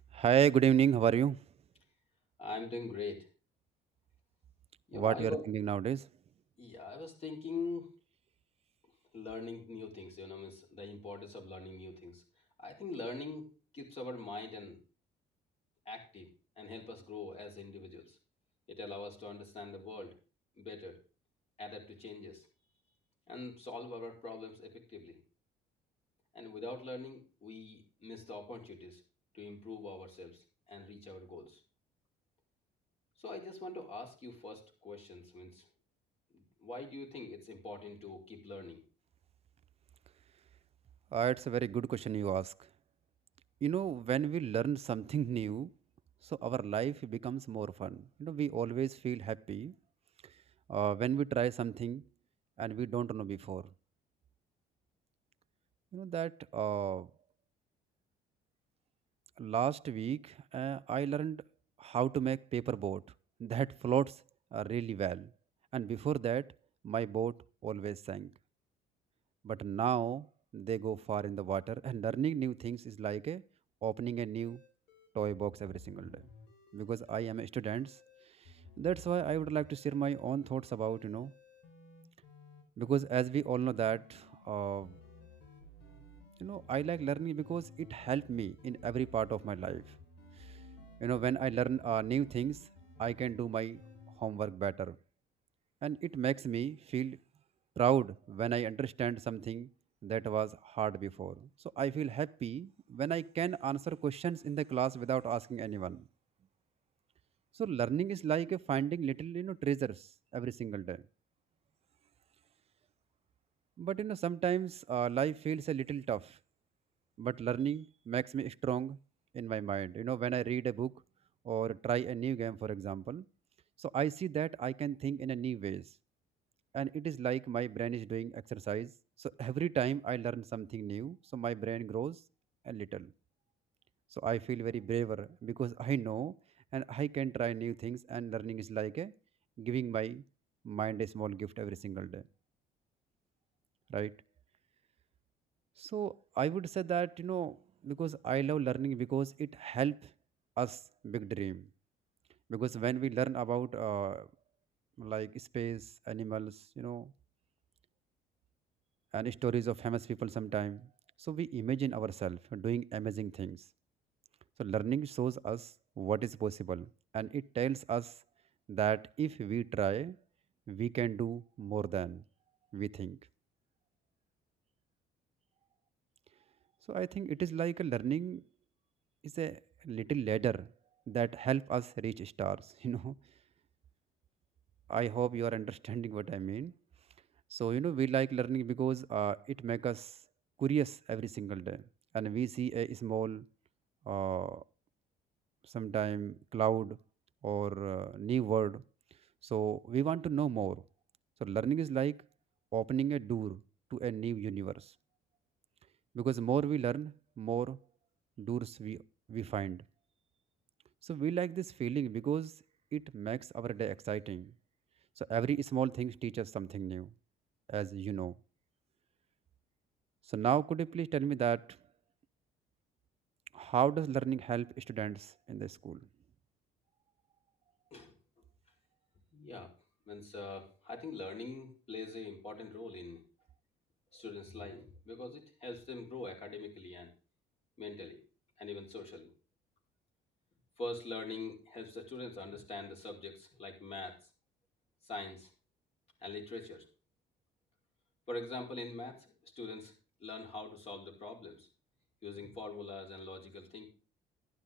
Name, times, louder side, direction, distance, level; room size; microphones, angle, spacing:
voice 1, 0.1-1.4 4.9-6.1 41.1-42.5 43.6-45.7 46.2-49.7 50.7-52.0 52.6-53.6 55.9-57.1 59.4-61.4 61.8-63.0 63.4-64.2 64.5-65.3 65.7-66.4 66.8-67.3 67.6-68.3 69.4-70.3 70.5-73.4 73.8-74.6 75.1-76.2 76.7-78.0 78.8-81.3 82.8-85.0 86.4-89.8 91.0-92.6 93.0-93.8 94.2-95.0 95.8-97.2 97.8-99.7 100.0-101.5 101.8-106.0 107.5-110.1 110.3-111.0 113.8-116.4 117.2-119.0 119.3-120.9 121.4-123.2 123.8-125.8 126.7-128.9 129.2-132.2 132.6-133.1 134.2-136.3 136.7-139.1 139.6-140.2 140.6-142.2 143.9-144.1 145.8-147.6 147.8-150.1 150.6-151.7 152.5-154.3 155.0-157.1 159.1-160.9 161.2-163.6 164.6-168.1 168.7-170.2 170.7-172.2 172.7-173.2 176.9-178.4 179.4-180.7 181.1-183.1 184.9-186.7 187.5-190.1 190.6-191.8 192.1-193.4 194.1-194.6 195.7-197.0 197.4-198.8 199.4-200.8 201.4-202.2 202.7-203.6 203.9-204.9 206.1-207.8 208.4-209.0 209.3-209.8 211.0-212.5 212.9-214.5 215.2-217.1 217.7-218.3 220.3-221.7 223.5-226.0, right 9 dB, 35° right, 0.5 m, -34 dB
voice 2, 2.4-3.3 4.9-5.4 6.6-7.9 9.1-12.2 12.6-14.8 15.8-16.3 16.6-18.2 18.7-20.2 20.6-21.0 21.6-22.5 23.3-25.2 26.3-29.0 29.3-31.6 33.2-35.7 36.3-38.8 227.9-228.1 229.3-229.7 230.1-233.2 234.1-237.1 237.8-238.2 238.6-239.3 240.8-244.3 245.0-245.5 246.2-246.8 248.3-249.9 250.2-251.7 252.2-253.9, left 3 dB, 35° left, 4.5 m, -44 dB
sound 1, 74.4-94.2, left 2 dB, 90° left, 4.6 m, -56 dB
11.5 x 11.5 x 3.7 m
cardioid pair, 110°, 17 cm